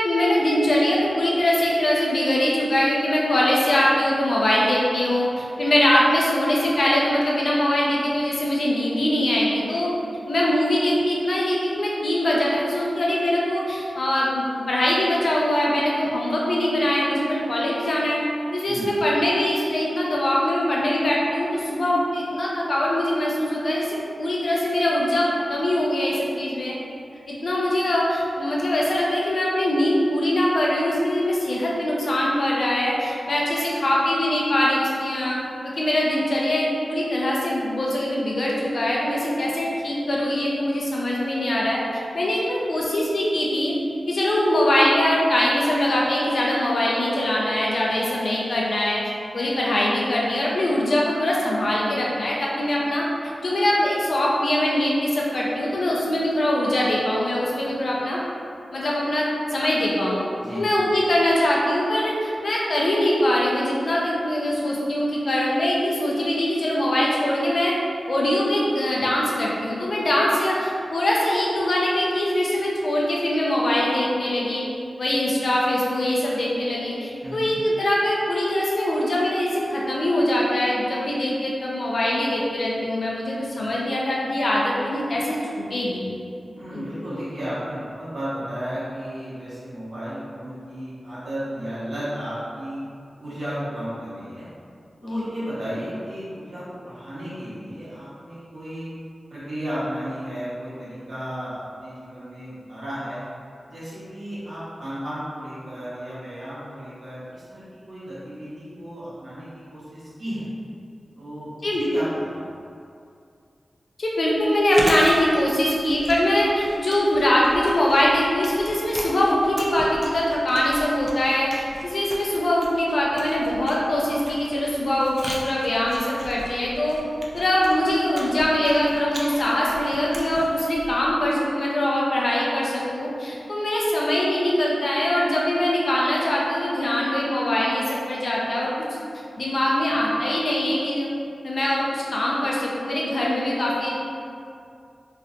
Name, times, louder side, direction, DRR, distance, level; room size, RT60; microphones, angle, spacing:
voice 1, 0.0-9.9 10.3-18.2 18.5-26.8 27.3-35.4 35.8-41.8 42.1-43.7 44.1-49.0 49.3-53.1 53.4-58.2 58.7-60.2 60.5-67.7 68.1-74.6 75.0-86.1 86.7-86.8 95.0-95.3 111.6-111.9 114.0-127.0 127.3-138.7 139.4-141.1 141.4-143.9, left 1 dB, 60° left, -4 dB, 0.5 m, -22 dB
voice 2, 77.2-77.6 86.5-92.8 93.2-94.5 95.0-98.9 99.3-103.2 103.7-110.4 111.1-112.6, equal, 80° right, -12 dB, 1.2 m, -34 dB
Chewing mastication, 114.5-131.4, right 1 dB, 50° right, 0.4 m, -38 dB
3.0 x 2.6 x 2.5 m, 2.4 s
wide cardioid pair, 115°, 0 cm